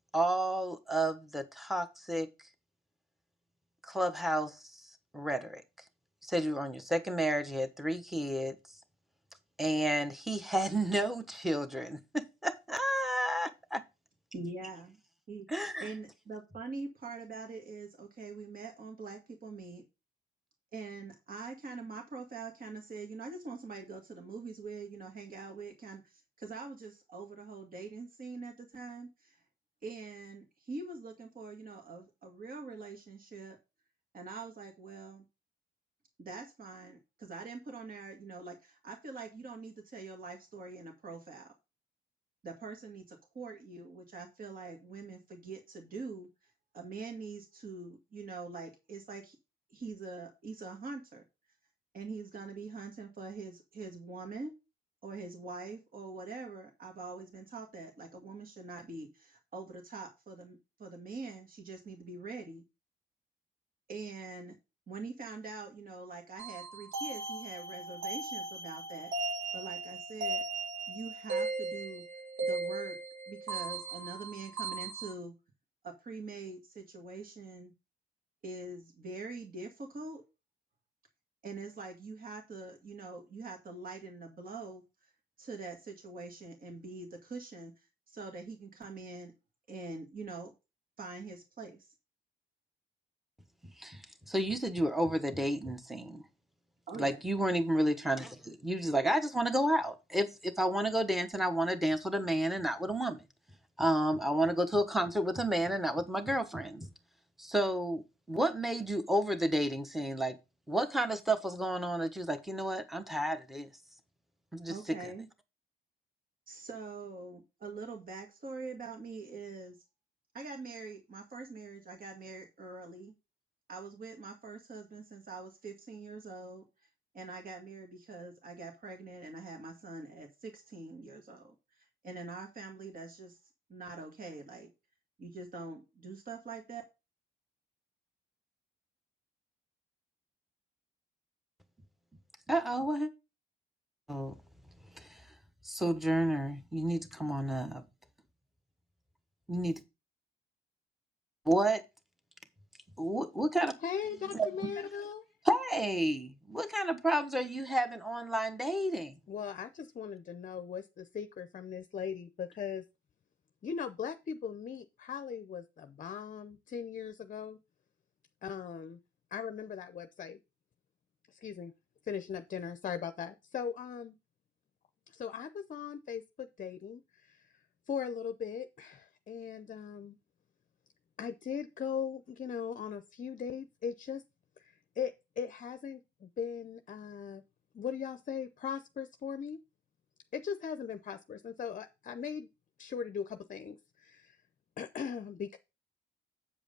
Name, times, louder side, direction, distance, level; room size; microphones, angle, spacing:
voice 1, 0.1-2.3 3.8-4.8 5.1-5.6 6.2-8.6 9.6-13.8 15.5-15.9 93.8-96.2 97.0-103.2 103.8-106.9 107.4-110.4 110.7-113.7 114.5-114.7 142.5-143.1 144.1-144.4 145.0-145.2 145.6-147.8 149.5-149.8 151.4-151.8 153.0-153.7 154.3-154.7 155.4-159.1, right 1 dB, ahead, 1.2 m, -31 dB
voice 2, 14.3-15.0 15.3-15.5 15.8-19.8 20.7-29.4 29.8-33.6 34.1-35.2 36.2-41.5 42.4-46.3 46.7-49.4 49.7-51.2 51.9-54.5 55.0-62.7 63.9-64.5 64.9-69.1 69.5-70.4 70.9-72.0 72.4-73.0 73.3-75.3 75.8-77.7 78.4-80.2 81.4-85.1 85.4-87.7 88.1-89.3 89.7-90.5 91.0-91.9 96.9-97.2 114.7-115.3 116.5-119.8 120.3-123.1 123.7-126.6 127.1-133.4 133.7-134.7 135.2-136.8, right 3 dB, 45° right, 2.0 m, -44 dB
sound 1, 66.4-75.1, right 3 dB, 80° right, 1.6 m, -37 dB
voice 3, 153.8-155.2 159.3-162.8 163.6-167.6 168.4-169.0 169.3-170.4 171.3-171.7 172.1-174.2 175.1-177.5 177.9-180.2 181.2-184.2 184.6-187.4 187.7-189.6 190.3-192.5 192.8-194.4 194.8-195.6, left 7 dB, 40° left, 0.7 m, -39 dB
8.4 x 5.0 x 5.3 m
cardioid pair, 90°, 20 cm